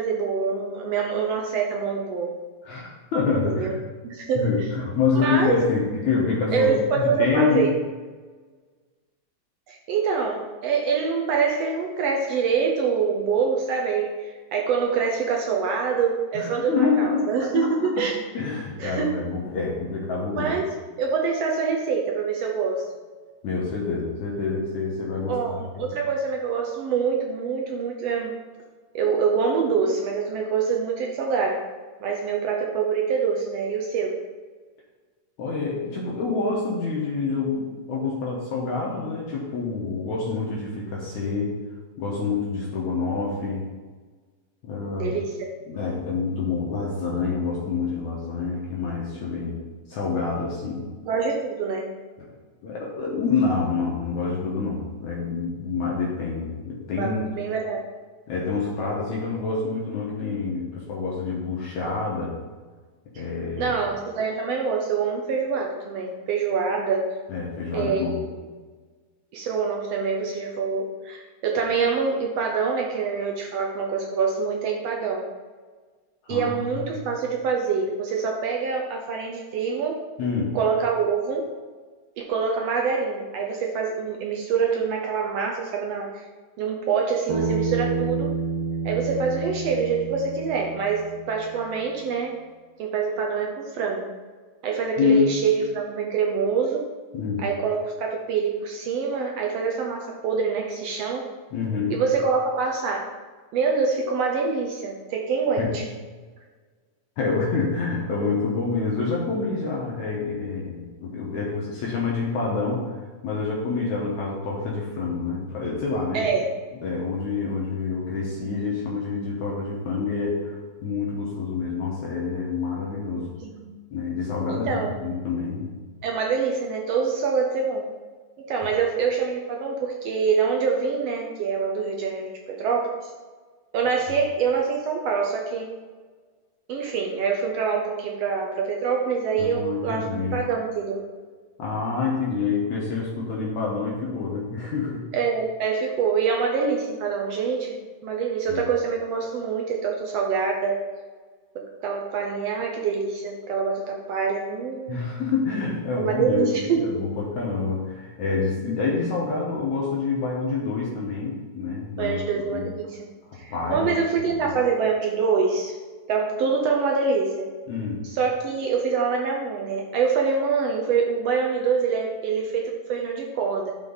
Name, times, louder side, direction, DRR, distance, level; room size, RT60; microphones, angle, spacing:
voice 1, 0.0-2.4 3.4-3.7 4.0-4.6 5.1-5.6 6.5-7.7 9.7-18.2 18.8-19.1 20.3-20.6 21.0-22.9 25.3-28.3 28.9-31.6 32.0-34.2 44.9-45.5 51.0-51.9 56.9-57.8 63.1-63.2 63.6-67.1 67.7-68.4 69.3-75.3 76.3-80.0 80.5-81.5 82.2-86.2 86.6-88.3 88.8-92.3 92.8-94.1 94.6-96.8 97.4-101.2 101.9-103.1 103.5-105.8 116.1-116.5 123.4-123.7 124.5-124.9 126.0-127.9 128.4-133.0 133.7-135.7 136.7-141.0 145.1-150.8 151.5-155.0 156.0-156.9 162.0-163.0 163.3-165.7 166.1-167.5 168.0-173.7, right 5 dB, 80° right, 1 dB, 1.4 m, -25 dB
voice 2, 2.7-3.8 4.4-7.7 16.3-18.0 18.3-20.5 23.4-26.0 35.4-41.5 42.0-43.7 44.6-45.2 45.7-49.6 49.9-50.9 52.6-57.3 58.3-62.4 63.2-63.7 67.3-68.2 76.2-77.0 80.2-80.5 95.0-95.4 97.1-97.4 101.5-102.0 105.6-105.7 107.2-112.9 113.2-116.3 116.8-123.3 123.9-125.7 139.4-140.4 141.6-145.0 148.5-148.6 154.9-162.2 162.5-162.7 163.3-163.9 164.2-164.3 167.7-168.0, left 4 dB, 65° left, -4 dB, 2.4 m, -27 dB
Bass guitar, 87.3-91.5, right 4 dB, 60° right, 1.8 m, -29 dB
12.5 x 4.4 x 3.9 m, 1.4 s
omnidirectional pair, 3.8 m